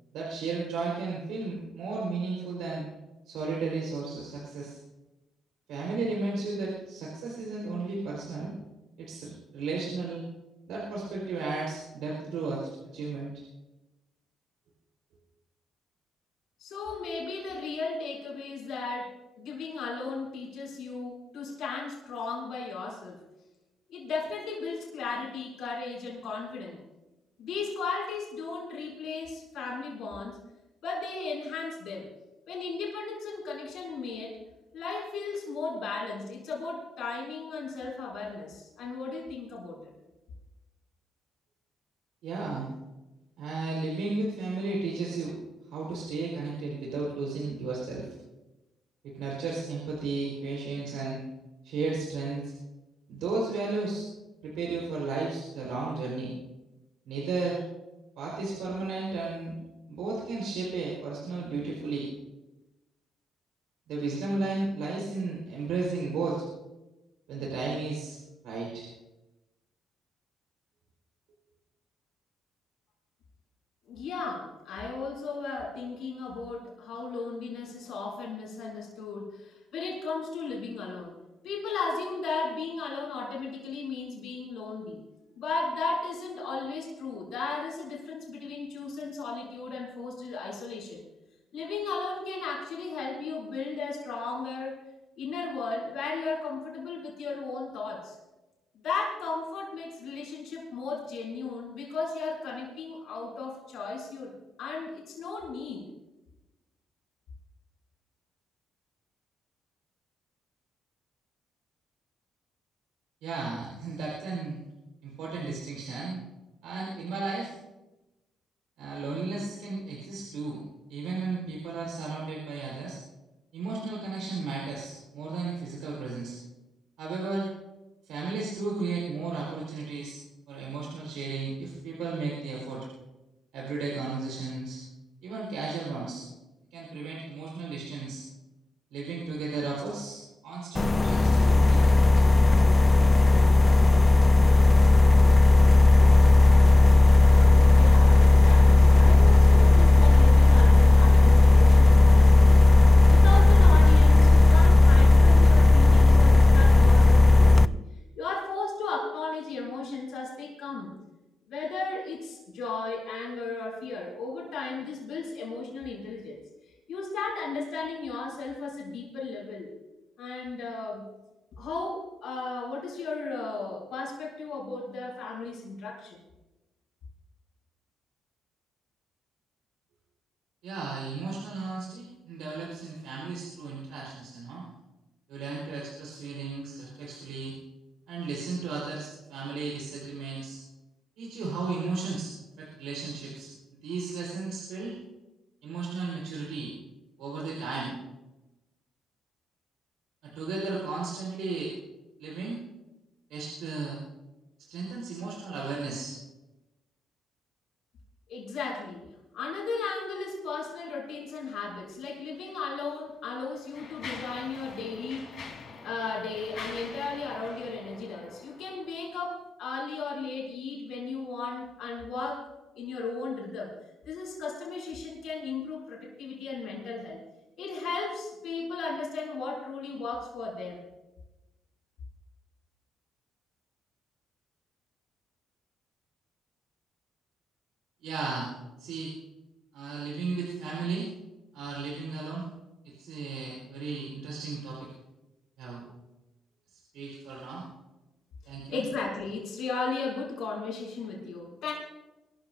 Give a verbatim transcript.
That shared joy can feel more meaningful than solitary source of success. Family reminds you that success isn't only personal, it's relational. That perspective adds depth to ach- achievement. So maybe the real takeaway is that giving alone teaches you to stand strong by yourself. It definitely builds clarity, courage, and confidence. These qualities don't replace family bonds, but they enhance them. When independence and connection meet, life feels more balanced. It's about timing and self awareness. And what do you think about it? Yeah, and living with family teaches you how to stay connected without losing yourself. It nurtures empathy, patience, and shared strength. Those values prepare you for life's the long journey. Neither path is permanent, and both can shape a personal beautifully. The wisdom line lies in embracing both when the time is right. Yeah, I also uh, thinking about how loneliness is often misunderstood when it comes to living alone. People assume that being alone automatically means being lonely, but that isn't always true. There is a difference between chosen solitude and forced isolation. Living alone can actually help you build a stronger inner world where you are comfortable with your own thoughts. That comfort makes relationship more genuine because you are connecting out of choice you and it's no need. Yeah, that's an important distinction. And in my life, uh, loneliness can exist too. Even when people are surrounded by others, emotional connection matters more than physical presence. However, families do create more opportunities for emotional sharing if people make the effort. Everyday conversations, even casual ones, can prevent emotional distance. Living together offers constant accessibility. Yeah, and I also think that living alone allows emotional honesty. Without an audience, you can't hide from your feelings or distract yourself easily. You are forced to acknowledge emotions as they come, whether it's joy, anger, or fear. Over time, this builds emotional intelligence. You start understanding yourself as a deeper level. And um how, uh, what is your uh, perspective about the family's interaction? Yeah, emotional honesty develops in families through interactions, you know. You learn to express feelings respectfully and listen to others' family disagreements. Teach you how emotions affect relationships. These lessons build emotional maturity over the time. Uh, together, constantly living test uh, strengthens emotional awareness. Exactly. Another angle is personal routines and habits. Like living alone allows you to design your daily uh, day and entirely around your energy levels. You can wake up early or late, eat when you want, and work in your own rhythm. This is customization can improve productivity and mental health. It helps people understand what truly works for them. Yeah, see, uh, living with family or living alone, it's a very interesting topic. We have speak for now. Thank you. Exactly. It's really a good conversation with you. Thank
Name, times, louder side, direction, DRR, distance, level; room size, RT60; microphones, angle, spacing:
voice 1, 0.1-2.8 3.2-4.8 5.7-8.5 9.0-10.2 10.7-13.4 42.2-42.7 43.4-45.3 45.7-48.2 49.0-51.2 51.6-52.5 53.1-54.0 54.4-56.3 57.1-57.6 58.2-59.6 59.9-62.1 63.9-66.4 67.3-68.9 113.2-114.6 115.0-116.2 116.6-117.5 118.8-120.6 120.9-123.0 123.5-126.4 127.0-127.5 128.0-130.2 130.5-132.9 133.5-134.8 135.2-136.2 136.7-138.2 138.9-142.2 180.6-184.7 185.3-187.5 188.1-190.6 191.2-193.5 193.8-195.0 195.6-196.7 197.2-198.0 200.2-201.7 202.2-202.6 203.3-204.0 204.6-206.2 238.0-238.5 238.8-239.1 239.7-241.1 241.5-242.5 242.8-244.9 245.6-245.8 246.7-247.7 248.5-248.8, right 3 dB, 90° right, -3 dB, 4.4 m, -34 dB
voice 2, 16.6-23.2 23.9-26.8 27.4-30.4 30.8-32.1 32.5-34.4 34.7-39.9 73.9-81.1 81.4-85.0 85.3-91.0 91.5-94.8 95.2-98.2 98.8-104.3 104.6-105.9 147.7-157.8 158.2-160.9 161.5-166.4 166.9-169.7 170.2-171.0 171.5-176.2 208.3-209.1 209.3-215.5 215.8-222.5 222.8-223.7 224.0-227.2 227.6-230.8 248.7-251.7, left 4 dB, 80° left, -3 dB, 6.6 m, -35 dB
sound 1, 140.8-157.7, left 2 dB, 25° left, 0.5 m, -16 dB
Mechanisms, 212.4-212.5 213.2-219.0, left 5 dB, 65° left, 3.9 m, -45 dB
24.0 x 15.0 x 2.7 m, 1.0 s
cardioid pair, 90°, 0 cm